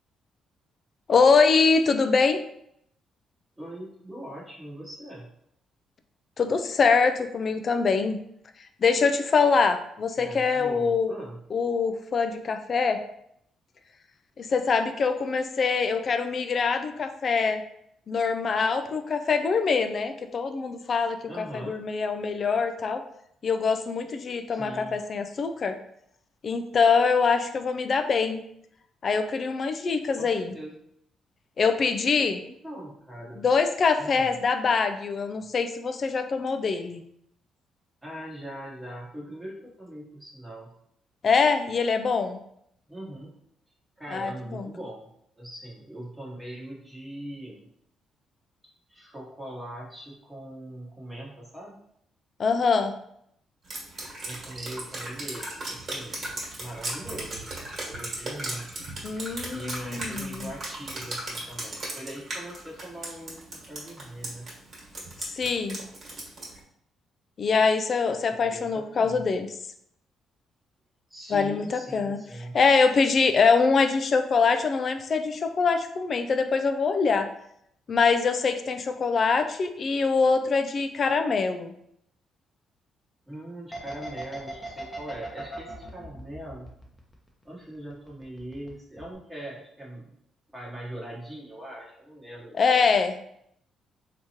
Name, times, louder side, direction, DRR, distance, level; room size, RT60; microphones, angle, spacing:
voice 1, 1.1-2.4 6.4-8.2 8.8-11.1 11.5-13.0 14.4-17.6 18.1-23.0 23.4-25.8 26.4-28.4 29.0-30.5 31.6-32.4 33.4-37.0 41.2-42.4 44.1-44.7 52.4-52.9 59.0-60.5 65.4-65.8 67.4-69.5 71.3-77.3 77.9-81.7 92.5-93.1, left 5 dB, 45° left, 7 dB, 0.4 m, -24 dB
voice 2, 3.6-5.3 10.2-11.4 21.3-21.8 24.5-25.0 30.2-30.7 32.4-33.5 34.0-34.3 38.0-40.7 42.9-43.3 44.0-45.0 45.4-47.7 48.9-51.8 54.2-56.3 56.6-57.5 57.8-58.9 59.5-64.5 68.4-69.3 71.1-72.6 83.3-86.7 87.4-90.2 90.5-92.9, right 1 dB, 10° right, -4 dB, 1.0 m, -41 dB
Drip, 53.7-66.6, right 2 dB, 50° right, 1.5 m, -36 dB
sound 1, 83.7-87.4 87.7-88.7 89.0-89.1, right 1 dB, 15° left, 0.8 m, -38 dB
3.5 x 2.8 x 2.8 m, 0.73 s
cardioid pair, 90°, 0 cm